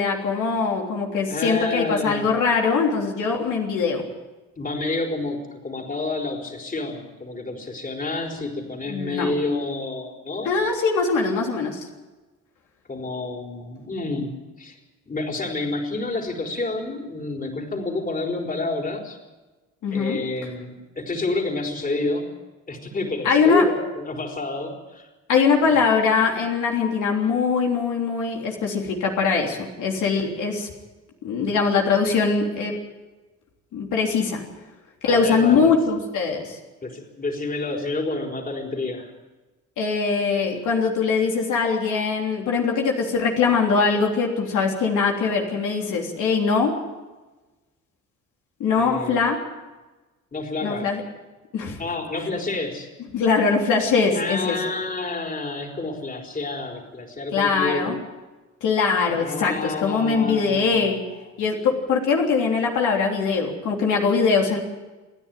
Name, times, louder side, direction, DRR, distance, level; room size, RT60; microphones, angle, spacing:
voice 1, 0.0-4.1 8.9-9.4 10.4-11.9 19.8-20.2 23.2-23.6 25.3-30.7 31.2-32.7 33.7-34.4 35.0-36.6 39.8-46.8 48.6-49.4 50.6-51.0 51.5-51.8 53.1-54.6 57.3-58.0 58.6-61.0 61.4-64.6, left 5 dB, 80° left, 0 dB, 3.4 m, -22 dB
voice 2, 1.3-2.3 4.6-10.5 12.9-14.8 15.1-19.2 19.9-22.4 22.7-25.1 35.0-35.8 36.8-39.1 48.8-49.2 50.3-50.9 51.7-52.9 54.1-58.0 59.1-61.0, left 3 dB, 30° left, 2 dB, 4.1 m, -29 dB
28.0 x 10.5 x 9.1 m, 1.2 s
cardioid pair, 90°, 30 cm